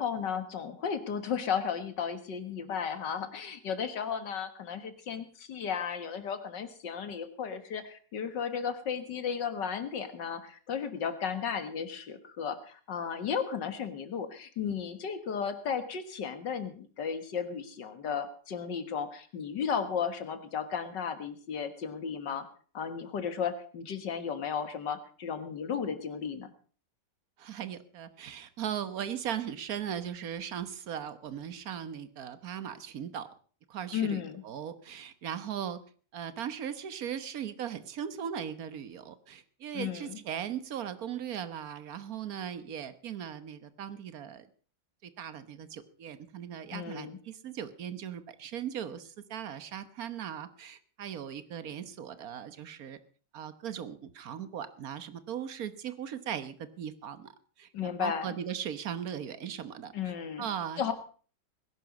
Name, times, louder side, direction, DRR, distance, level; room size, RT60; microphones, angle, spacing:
voice 1, 0.0-22.5 22.7-26.5 33.9-34.4 39.7-40.2 46.7-47.2 57.7-58.4 59.9-60.5 60.8-60.9, left 7 dB, 75° left, 10 dB, 2.2 m, -34 dB
voice 2, 27.4-33.3 33.7-35.8 36.1-44.5 45.0-53.0 53.3-57.3 57.6-59.9 60.4-60.9, right 9 dB, 55° right, 13 dB, 1.5 m, -38 dB
20.0 x 11.0 x 5.3 m, 0.42 s
omnidirectional pair, 1.9 m